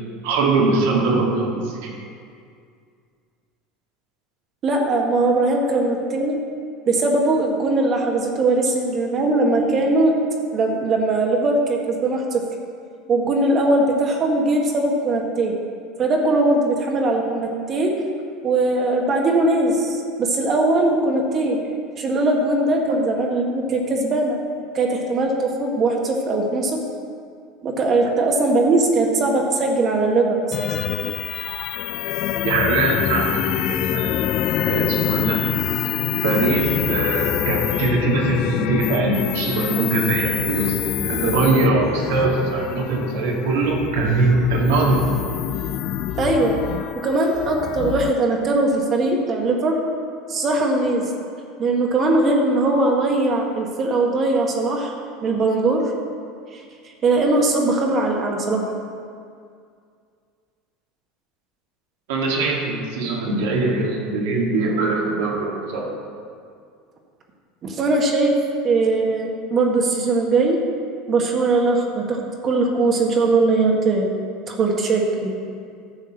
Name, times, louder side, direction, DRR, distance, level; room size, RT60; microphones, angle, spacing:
voice 1, 0.2-1.8 32.4-34.2 34.7-35.4 36.1-45.1 62.1-65.9, right 3 dB, 80° right, -2 dB, 2.1 m, -21 dB
voice 2, 4.6-6.4 6.9-10.1 10.5-12.4 13.1-15.5 16.0-17.9 18.4-21.6 22.0-24.4 24.7-26.8 27.6-30.7 46.2-46.5 46.9-49.8 50.3-51.1 51.6-54.9 55.2-55.8 56.5-56.6 57.0-58.7 67.6-68.3 68.6-70.6 71.1-74.1 74.5-75.3, right 2 dB, 40° right, 0 dB, 1.6 m, -20 dB
sound 1, 30.5-48.1, left 11 dB, 55° left, 0.4 m, -26 dB
11.0 x 5.3 x 7.7 m, 2.3 s
supercardioid pair, 100°, 0 cm